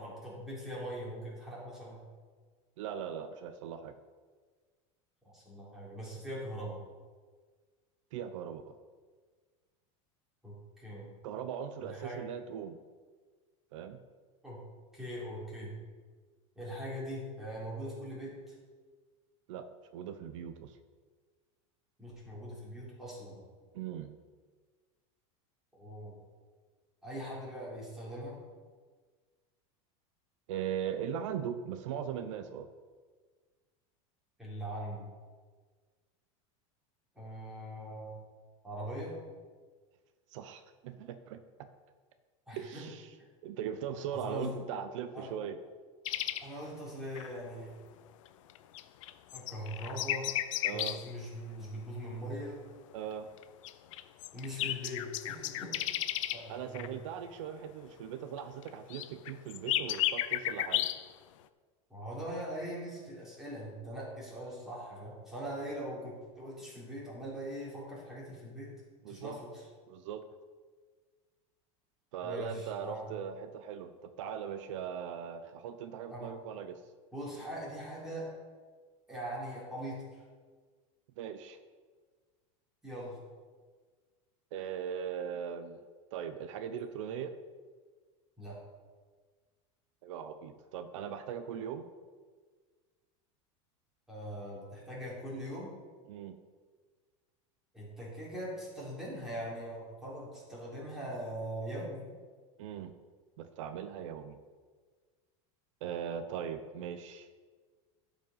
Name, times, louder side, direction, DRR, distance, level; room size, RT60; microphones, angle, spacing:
voice 1, 0.0-2.0 5.2-6.8 10.4-11.1 11.8-12.2 14.4-14.6 14.9-15.7 16.5-18.5 22.0-23.4 25.7-26.1 27.0-28.4 34.4-35.1 37.1-38.2 38.6-39.1 42.5-42.8 44.1-44.5 45.1-45.3 46.4-47.7 49.3-50.3 50.7-52.6 54.3-55.7 56.3-56.9 61.9-68.7 69.1-69.6 72.2-73.1 76.1-76.4 77.1-78.3 79.1-80.0 82.8-83.2 88.4-88.6 94.1-95.7 97.7-102.0, equal, ahead, -7 dB, 3.3 m, -41 dB
voice 2, 2.8-3.9 8.1-8.7 11.2-12.8 13.7-14.0 19.5-19.7 19.9-20.8 23.7-24.1 30.5-32.7 40.3-41.7 42.5-43.1 43.4-45.6 50.6-51.0 52.9-53.3 56.5-60.9 69.0-69.4 69.9-70.2 72.1-76.8 81.2-81.6 84.5-85.8 86.1-87.3 90.0-91.9 96.1-96.4 102.6-102.9 103.4-104.4 105.8-107.3, right 8 dB, 75° right, 9 dB, 0.7 m, -39 dB
sound 1, 46.0-46.5 47.1-47.3 48.3-51.1 53.4-56.5 56.7-56.9 58.4-61.1, left 13 dB, 80° left, 0.6 m, -34 dB
12.5 x 5.2 x 5.5 m, 1.5 s
supercardioid pair, 160°, 16 cm